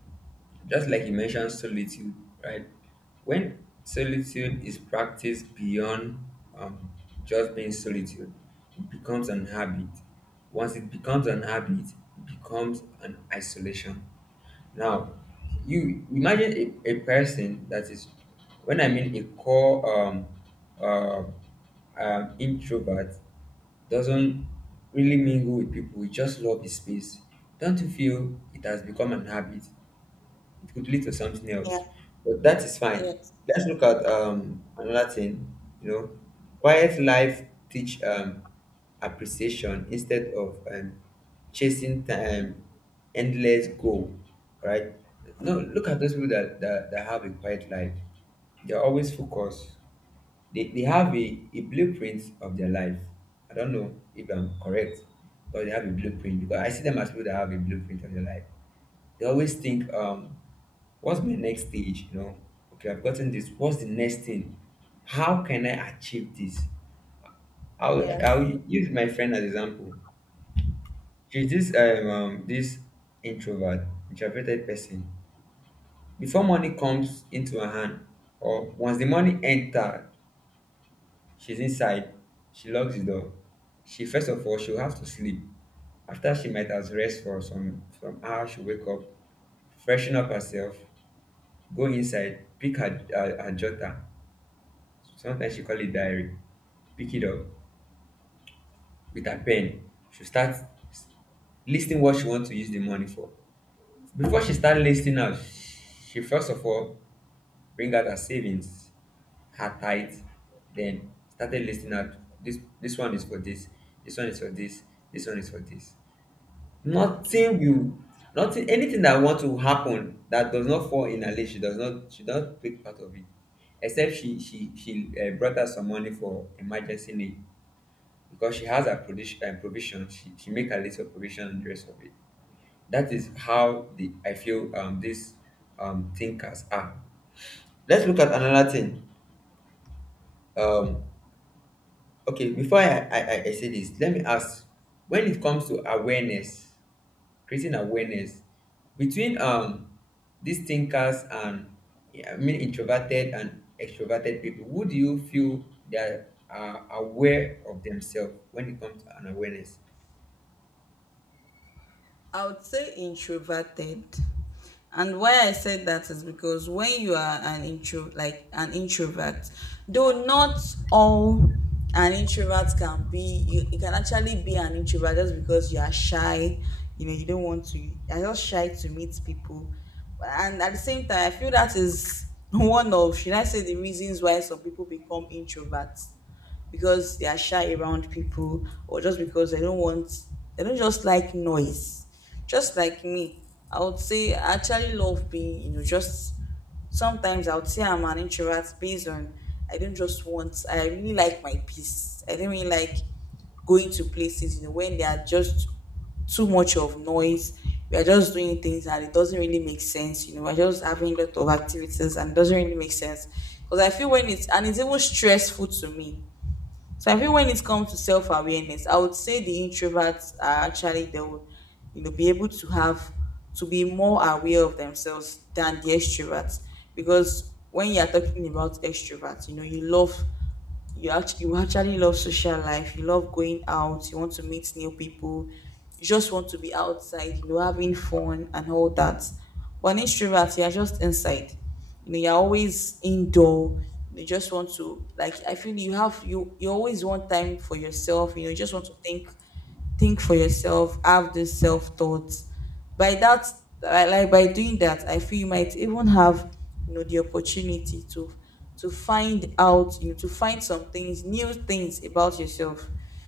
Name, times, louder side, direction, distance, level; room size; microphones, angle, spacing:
voice 1, 0.6-2.7 3.3-3.6 3.9-6.2 6.5-6.9 7.3-8.3 8.8-9.9 10.5-11.9 12.2-14.0 14.7-15.1 15.6-18.1 18.7-20.3 20.8-21.3 22.0-23.1 23.9-24.5 24.9-27.2 27.6-29.7 30.7-31.7 32.2-33.1 33.5-35.5 35.8-36.1 36.6-37.4 37.7-38.4 39.0-40.9 41.5-42.5 43.1-44.1 44.6-44.9 45.4-47.9 48.6-49.6 50.5-53.0 53.5-55.0 55.5-58.4 59.2-60.3 61.0-62.4 62.8-64.5 65.1-66.6 67.8-70.0 71.3-72.7 73.2-75.1 76.2-78.0 78.4-80.0 81.5-82.1 82.6-83.3 83.9-85.4 86.1-89.1 89.9-90.8 91.7-94.0 95.2-96.3 97.0-97.4 99.1-99.8 100.2-100.6 101.7-103.3 104.1-105.8 106.1-106.9 107.8-108.7 109.6-110.2 110.7-111.0 111.4-113.6 114.1-114.8 115.1-115.8 116.8-118.0 118.3-123.2 123.8-127.3 128.4-131.8 132.9-135.3 135.8-136.9 137.4-137.6 137.9-139.0 140.6-141.0 142.3-144.6 145.1-146.5 147.5-148.3 149.0-149.8 150.4-151.6 152.1-155.6 155.9-156.2 156.5-159.6, equal, 5° left, 1.2 m, -27 dB
voice 2, 162.3-164.2 164.9-179.1 179.5-179.7 180.2-182.2 182.5-184.6 184.9-185.9 186.7-190.2 190.6-191.9 192.5-193.3 193.7-196.5 196.9-199.3 199.7-201.9 202.3-203.0 203.7-205.6 206.3-216.1 216.4-216.5 217.0-221.4 221.9-223.1 223.6-226.6 227.0-227.4 227.7-230.3 231.0-235.4 236.0-239.3 239.8-241.4 242.1-243.8 244.1-249.2 249.8-252.4 253.0-253.4 253.8-256.4 256.8-258.3 258.8-262.9, left 1 dB, 20° left, 1.6 m, -24 dB
25.5 x 10.0 x 3.1 m
head